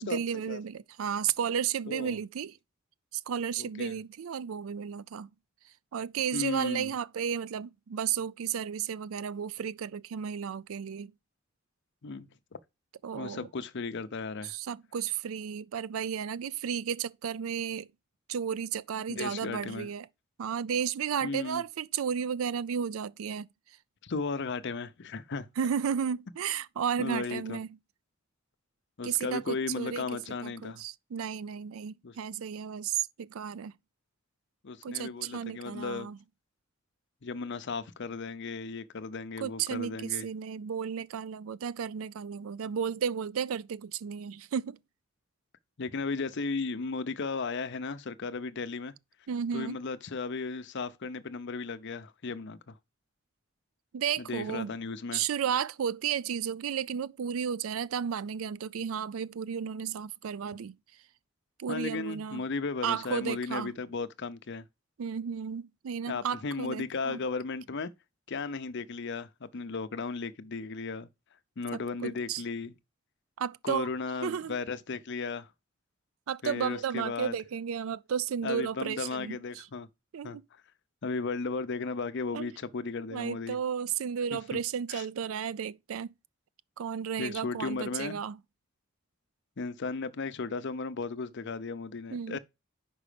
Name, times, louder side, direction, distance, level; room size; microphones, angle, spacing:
voice 1, 0.0-2.5 3.1-5.3 5.9-11.1 13.0-13.5 14.5-17.9 18.3-20.1 20.4-23.5 25.6-27.7 29.0-30.0 30.4-33.7 34.8-36.2 39.4-44.8 49.3-49.8 53.9-54.7 55.1-60.8 61.6-62.4 62.8-63.7 65.0-67.2 71.7-72.4 73.4-73.9 74.2-74.6 76.3-79.6 80.1-80.4 82.3-82.5 83.1-86.1 86.8-88.4 92.1-92.4, right 7 dB, 85° right, 0.4 m, -33 dB
voice 2, 1.9-2.2 3.6-4.0 6.3-7.0 12.0-12.6 13.1-14.6 19.1-19.9 21.2-21.6 24.0-25.5 27.0-27.6 29.0-30.8 32.0-32.2 34.6-36.1 37.2-40.3 45.8-48.9 49.5-52.8 54.2-55.2 61.7-64.7 66.1-67.9 68.3-71.1 71.6-72.7 73.6-75.5 76.4-77.4 78.4-79.9 80.2-80.6 81.0-83.6 84.3-84.6 84.9-85.1 87.2-88.2 89.6-92.4, left 4 dB, 60° left, 0.6 m, -35 dB
5.4 x 5.0 x 5.0 m
head